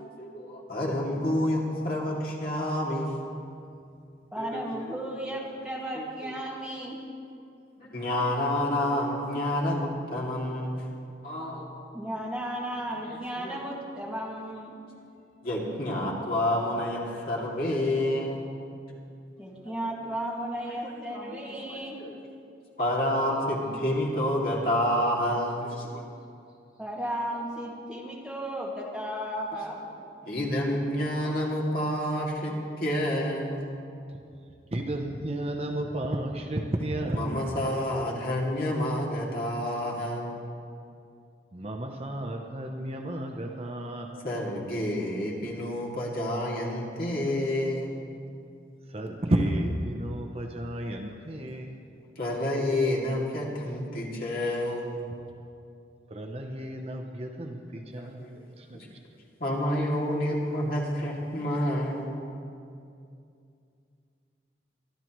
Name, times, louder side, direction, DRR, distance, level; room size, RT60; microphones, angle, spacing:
voice 1, 0.0-3.1 4.4-4.9 5.3-5.4 5.9-6.3 7.8-10.8 11.2-11.7 13.0-13.6 15.4-18.4 20.7-21.3 21.7-22.2 22.8-26.0 30.2-33.6 37.1-40.4 44.2-48.1 52.2-55.1 58.0-58.5 58.7-58.9 59.4-62.2, left 1 dB, 50° left, -4 dB, 2.4 m, -29 dB
voice 2, 4.3-7.0 11.9-14.7 19.4-22.0 26.8-29.8, right 1 dB, 5° right, -5 dB, 2.0 m, -34 dB
voice 3, 34.7-37.4 41.5-44.3 48.9-51.9 56.1-59.0, right 1 dB, 35° right, 3 dB, 0.8 m, -32 dB
24.0 x 12.0 x 3.1 m, 2.5 s
head